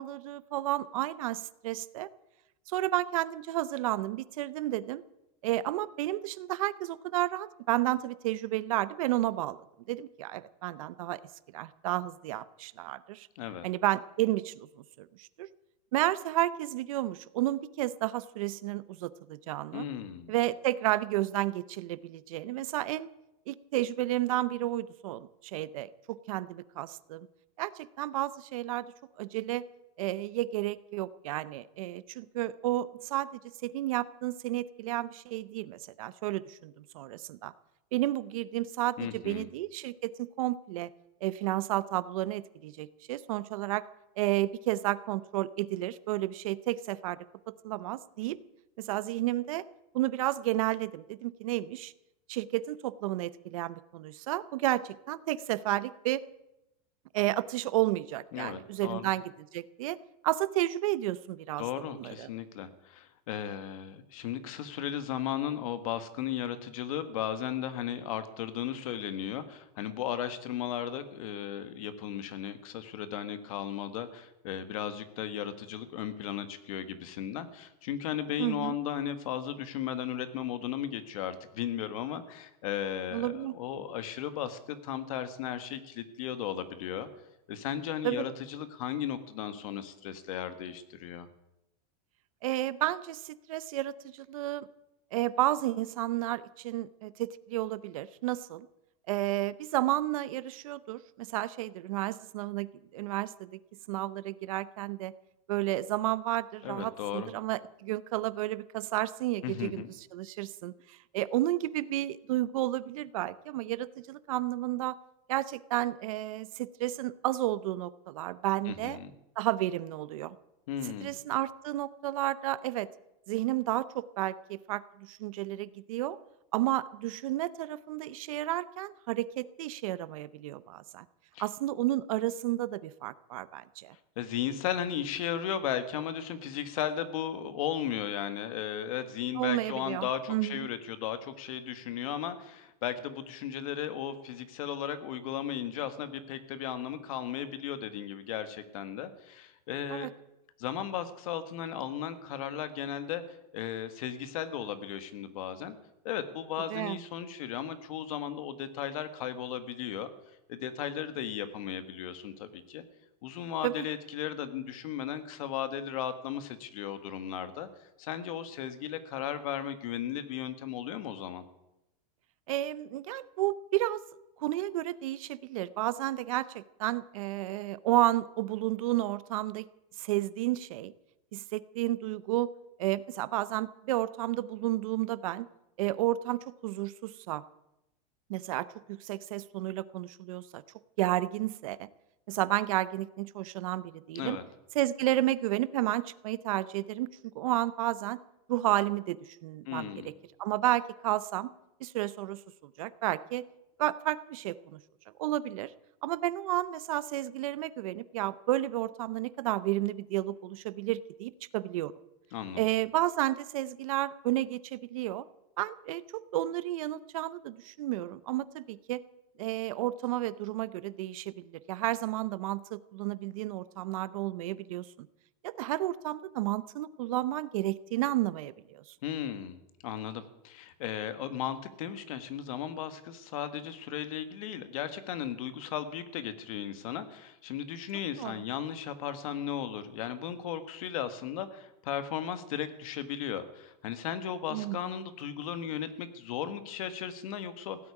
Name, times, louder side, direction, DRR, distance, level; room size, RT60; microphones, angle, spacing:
voice 1, 0.0-2.1 2.7-5.0 5.4-9.6 9.9-11.2 11.5-13.3 13.6-14.7 15.0-15.5 15.9-19.9 20.3-23.1 23.5-27.3 27.6-28.9 29.2-29.6 30.0-37.5 37.9-40.9 41.2-43.8 44.2-47.2 47.6-48.4 48.8-49.6 49.9-51.9 52.3-56.2 57.1-59.2 59.5-60.0 60.2-61.6 61.9-62.3 78.4-78.8 83.1-83.5 88.0-88.2 92.4-94.7 95.1-98.7 99.1-103.6 103.9-105.1 105.5-109.8 110.1-115.0 115.3-119.0 119.4-120.4 121.0-122.9 123.3-126.2 126.5-131.0 131.4-133.9 139.4-140.7 149.9-150.1 156.7-157.0 163.6-163.9 172.5-174.0 174.4-179.7 180.0-180.9 181.3-182.5 182.8-185.5 185.8-187.4 188.3-190.6 191.0-191.9 192.3-194.4 194.7-197.1 197.3-198.2 198.5-200.1 200.4-201.5 201.8-203.4 203.8-204.8 205.2-205.7 206.0-211.9 212.5-215.2 215.6-219.0 219.4-224.9 225.4-228.8 238.2-238.4 244.5-244.9, right 15 dB, 55° right, 17 dB, 0.7 m, -31 dB
voice 2, 13.3-13.7 19.7-20.3 39.0-39.5 58.3-59.1 61.6-87.1 87.5-91.3 106.6-107.3 109.4-109.9 118.6-119.1 120.7-121.1 131.3-131.5 134.2-150.1 150.6-155.7 156.0-160.1 160.5-162.8 163.2-171.4 194.1-194.4 199.6-200.1 212.3-212.6 229.0-229.6 229.8-247.8, left 10 dB, 55° left, 11 dB, 1.6 m, -36 dB
16.5 x 8.5 x 9.9 m, 0.90 s
supercardioid pair, 175°, 21 cm